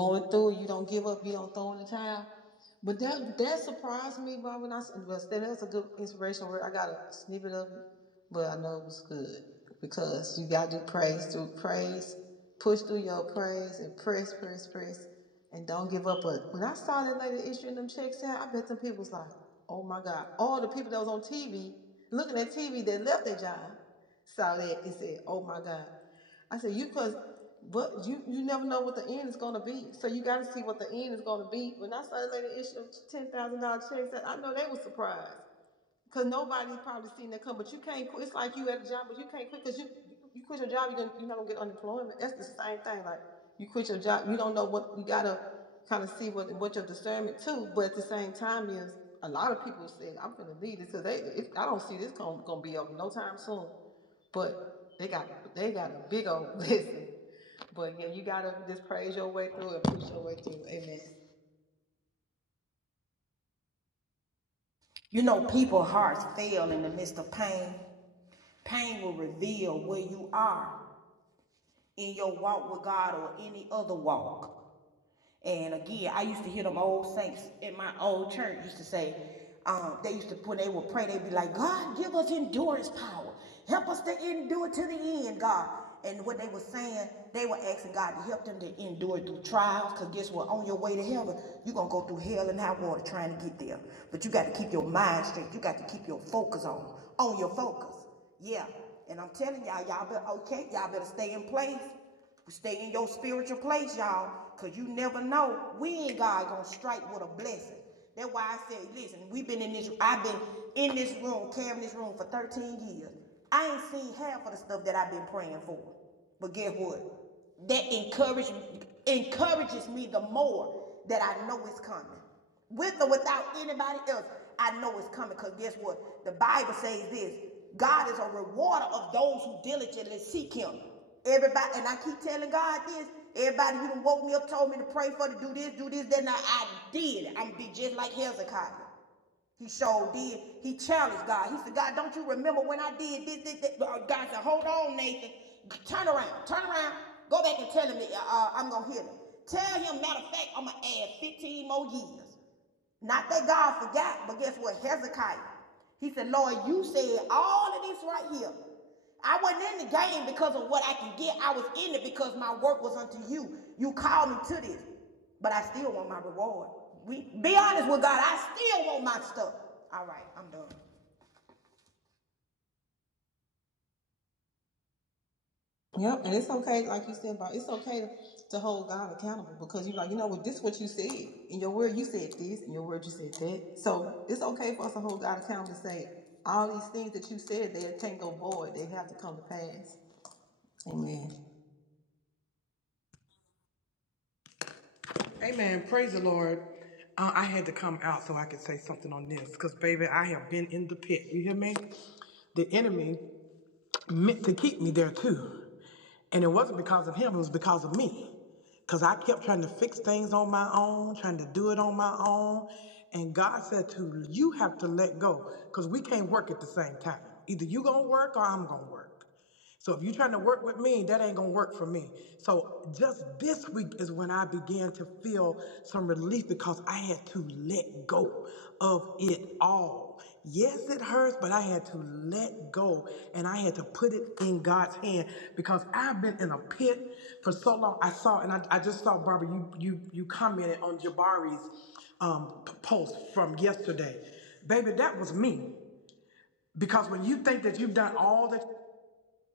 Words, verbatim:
going through, you don't give up, you don't throw in the towel. But that that surprised me, but when I well, that was a good inspiration word. I got a snippet of it, but I know it was good because you got to do praise through praise, push through your praise and press, press, press, and don't give up. But when I saw that lady issuing them checks out, I bet some people was like, "Oh my God!" All the people that was on T V looking at T V that left their job saw that and said, "Oh my God!" I said, "You cause." But you, you never know what the end is going to be. So you got to see what the end is going to be. When I started later issue ten thousand dollars checks, I know they were surprised. Because nobody probably seen that come. But you can't quit. It's like you at a job, but you can't quit because you, you quit your job, you're, gonna, you're not going to get unemployment. That's the same thing. Like, you quit your job, you don't know what, you got to kind of see what, what your discernment too. But at the same time is, a lot of people said, I'm going to leave this because they, it, I don't see this going to be over no time soon. But they got, they got a big old blessing. But yeah, you gotta just praise your way through and push your way through. Amen. You know, people's hearts fail in the midst of pain. Pain will reveal where you are in your walk with God or any other walk. And again, I used to hear them old saints in my old church used to say, um, they used to, when they would pray, they'd be like, God, give us endurance power. Help us to endure to the end, God. And what they were saying, they were asking God to help them to endure through trials. Because guess what? On your way to heaven, you're going to go through hell and high water trying to get there. But you got to keep your mind straight. You got to keep your focus on. On your focus. Yeah. And I'm telling y'all, y'all better, okay, y'all better stay in place. Stay in your spiritual place, y'all. Because you never know when God going to strike with a blessing. That's why I said, listen, we've been in this, I've been in this room, carrying this room for thirteen years. I ain't seen half of the stuff that I've been praying for. But guess what? That encourage, encourages me the more that I know it's coming. With or without anybody else, I know it's coming. Because guess what? The Bible says this. God is a rewarder of those who diligently seek him. Everybody, and I keep telling God this. Everybody who done woke me up, told me to pray for, to do this, do this, then I, I did. I'm be just like Hezekiah. He showed did. He challenged God. He said, God, don't you remember when I did this, this, this? God said, hold on, Nathan. Turn around. Turn around. Go back and tell him that uh, I'm going to heal him. Tell him, matter of fact, I'm going to add fifteen more years. Not that God forgot, but guess what? Hezekiah. He said, Lord, you said all of this right here. I wasn't in the game because of what I can get. I was in it because my work was unto you. You called me to this. But I still want my reward. We, be honest with God, I still want my stuff. All right, I'm done. Yep, and it's okay, like you said, about it's okay to, to hold God accountable because you're like, you know what, this is what you said. In your word, you said this. In your word, you said that. So it's okay for us to hold God accountable and say, all these things that you said, they can't go void. They have to come to pass. Amen. Amen. Praise the Lord. Uh, I had to come out so I could say something on this because, baby, I have been in the pit. You hear me? The enemy meant to keep me there, too. And it wasn't because of him. It was because of me. Because I kept trying to fix things on my own, trying to do it on my own. And God said to you have to let go because we can't work at the same time. Either you going to work or I'm going to work. So if you're trying to work with me, that ain't going to work for me. So just this week is when I began to feel some relief because I had to let go of it all. Yes, it hurts, but I had to let go and I had to put it in God's hand because I've been in a pit for so long. I saw, and I, I just saw, Barbara, you you you commented on Jabari's um, post from yesterday. Baby, that was me. Because when you think that you've done all that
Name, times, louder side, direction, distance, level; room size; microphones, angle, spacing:
voice 1, 0.0-2.3 2.8-7.8 8.3-9.4 9.8-12.1 12.6-15.0 15.5-19.3 19.7-21.7 22.1-23.8 24.3-25.9 26.3-27.2 27.6-35.3 36.1-39.9 40.5-43.2 43.6-45.4 45.9-48.9 49.2-53.7 54.3-54.6 55.0-57.1 57.4-61.1 175.9-186.1 186.4-189.8 190.2-190.3 190.9-191.4, left 1 dB, 20° left, 1.6 m, -35 dB
voice 2, 65.1-67.8 68.7-70.7 72.0-74.3 75.4-85.7 86.0-87.1 87.3-97.9 98.4-98.7 99.1-101.8 102.5-104.3 104.6-107.8 108.2-110.4 110.8-113.1 113.5-115.8 116.4-117.0 117.6-118.6 119.1-120.7 121.0-122.2 122.7-124.2 124.6-126.0 126.2-127.3 127.7-130.8 131.2-133.1 133.3-138.7 139.6-145.3 145.6-147.0 147.3-149.1 149.5-152.2 153.0-155.5 156.0-158.5 159.2-163.5 163.8-164.8 165.4-166.7 167.0-169.6 169.9-170.8, right 2 dB, 15° right, 2.6 m, -31 dB
voice 3, 195.1-196.7 197.2-202.1 202.5-203.2 204.1-205.6 205.8-205.9 206.3-208.3 208.9-215.4 215.7-217.2 217.5-219.1 219.8-222.1 222.4-224.9 225.2-241.6 241.9-245.7 246.7-248.6, left 4 dB, 70° left, 1.1 m, -29 dB
28.5 x 27.0 x 6.5 m
head